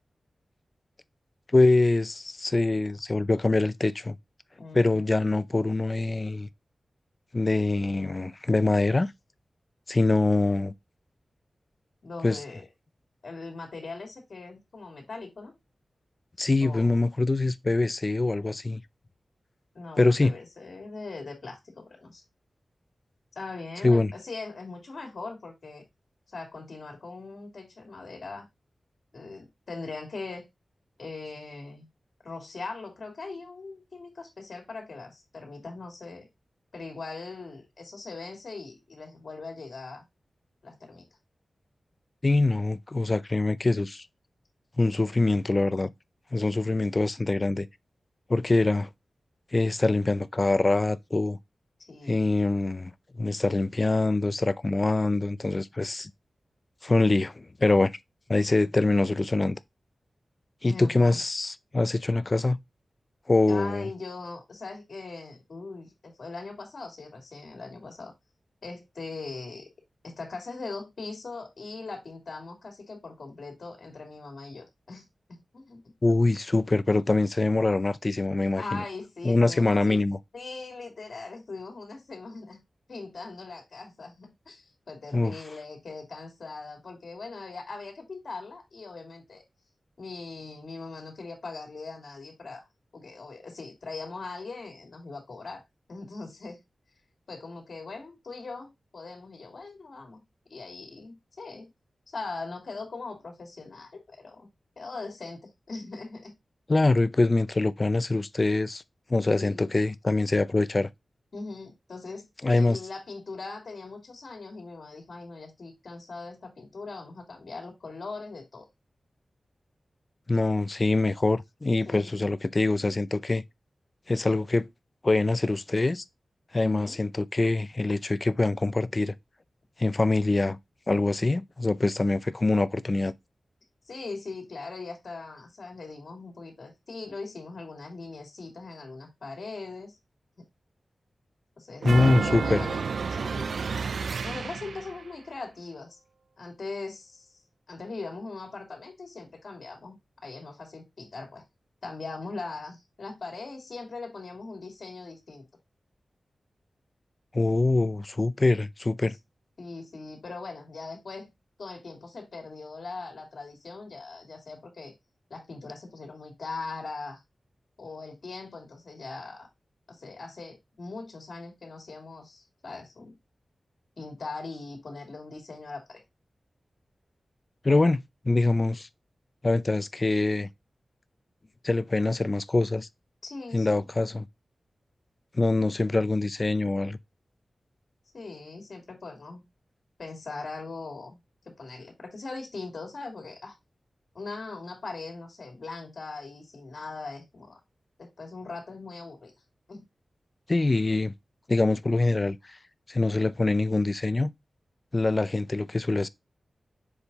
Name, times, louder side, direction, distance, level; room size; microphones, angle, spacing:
voice 1, 1.5-4.2 4.7-6.5 7.3-9.1 9.9-10.7 12.2-12.4 16.4-18.8 20.0-20.3 23.8-24.1 42.2-44.1 44.8-45.9 46.3-47.7 48.3-48.9 49.5-51.4 52.1-56.1 56.8-57.9 58.3-59.6 60.6-62.6 63.3-63.9 76.0-78.8 79.2-80.2 85.1-85.3 106.7-108.8 109.1-110.9 112.4-112.8 120.3-123.4 124.1-124.7 125.0-126.0 126.5-129.1 129.8-130.6 130.9-133.1 141.8-142.6 157.3-159.2 177.6-178.9 179.4-180.5 181.6-182.9 183.5-184.2 185.3-187.0 200.5-201.1 201.5-202.4 202.9-204.3 204.9-206.1, left 2 dB, 40° left, 0.6 m, -24 dB
voice 2, 4.6-5.0 12.0-12.7 13.2-15.5 16.6-17.0 19.7-22.2 23.3-25.8 26.3-28.4 29.1-30.5 31.0-31.9 32.2-36.3 36.7-40.0 40.6-41.0 51.9-52.1 60.7-61.2 63.5-68.1 68.6-69.7 70.0-75.1 75.5-75.8 78.6-80.0 80.3-82.6 82.9-89.4 90.0-92.7 92.9-95.6 95.9-96.6 97.3-100.2 100.5-101.7 102.1-104.5 104.8-106.3 109.4-109.8 111.3-112.3 112.5-118.7 121.8-122.2 126.6-127.0 133.8-140.0 141.6-142.8 143.1-143.6 144.2-146.0 146.4-147.4 147.7-150.0 150.2-151.4 151.8-155.4 159.6-161.3 161.6-164.9 165.3-167.2 167.8-169.5 169.9-173.1 174.0-176.0 183.2-183.8 188.1-189.4 190.0-191.2 191.4-193.6 194.1-197.6 198.0-199.3 199.7-199.8, left 3 dB, 70° left, 2.9 m, -40 dB
sound 1, 141.8-145.0, right 5 dB, 85° right, 0.3 m, -30 dB
7.2 x 3.3 x 4.1 m
cardioid pair, 60°, 0 cm